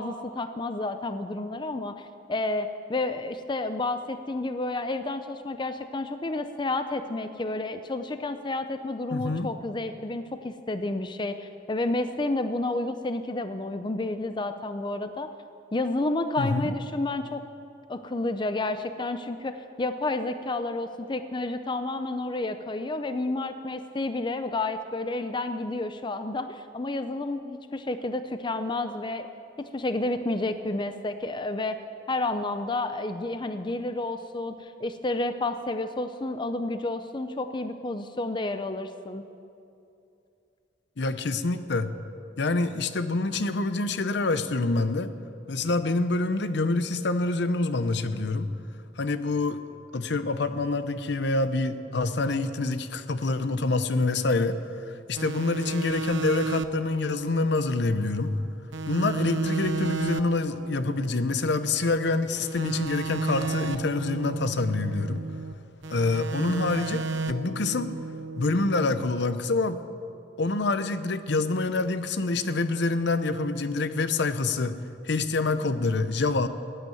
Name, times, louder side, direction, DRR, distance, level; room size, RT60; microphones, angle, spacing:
voice 1, 0.0-15.3 15.7-17.4 17.9-29.3 29.7-31.8 32.1-39.2, left 2 dB, 25° left, 9 dB, 0.5 m, -30 dB
voice 2, 9.1-9.5 16.4-16.7 41.0-41.9 42.4-45.1 45.5-48.5 49.0-49.6 49.9-58.4 58.9-65.3 65.9-67.0 67.3-67.9 68.4-69.8 70.4-74.8 75.0-76.5, left 3 dB, 65° left, 11 dB, 0.7 m, -26 dB
sound 1, 55.2-58.4 58.7-62.0 62.3-65.5 65.8-69.1, right 3 dB, 80° right, 0.8 m, -33 dB
15.0 x 9.1 x 9.2 m, 2.7 s
head